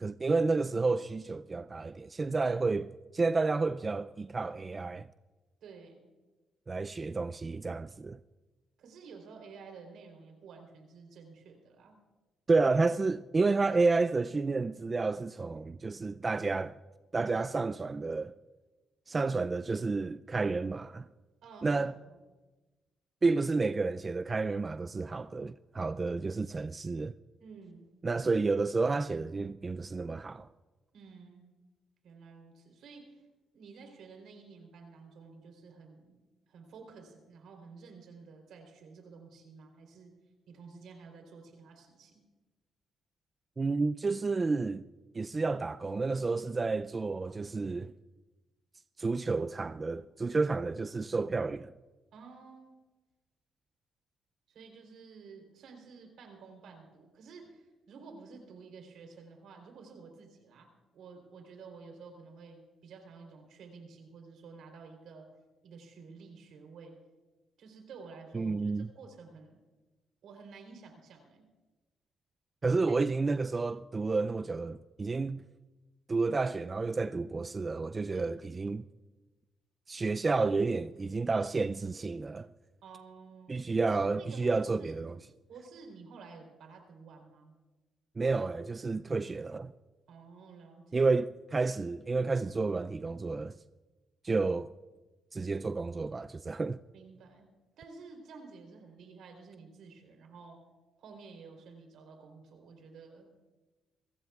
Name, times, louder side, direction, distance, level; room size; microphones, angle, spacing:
voice 1, 0.0-5.1 6.7-8.2 12.5-16.8 17.1-18.3 19.1-21.1 21.6-21.9 23.2-27.1 28.0-30.5 43.6-44.9 45.1-47.9 49.0-51.7 68.3-68.9 72.6-75.4 76.1-78.8 79.9-82.5 83.5-85.1 88.2-89.7 90.9-93.5 94.2-94.7 95.3-96.8, right 3 dB, 30° right, 0.3 m, -30 dB
voice 2, 5.6-6.0 8.8-12.0 21.4-22.2 27.4-27.9 30.9-31.4 32.0-33.2 33.5-36.2 36.5-40.1 40.5-42.3 52.1-52.7 54.5-65.3 65.6-67.0 67.6-69.6 70.2-71.4 72.9-73.0 78.1-78.3 82.8-83.5 83.8-85.1 85.5-87.5 90.1-91.1 96.9-97.5 97.8-100.6 101.0-103.4, right 4 dB, 75° right, 3.5 m, -51 dB
27.0 x 16.0 x 2.4 m
cardioid pair, 90°, 0 cm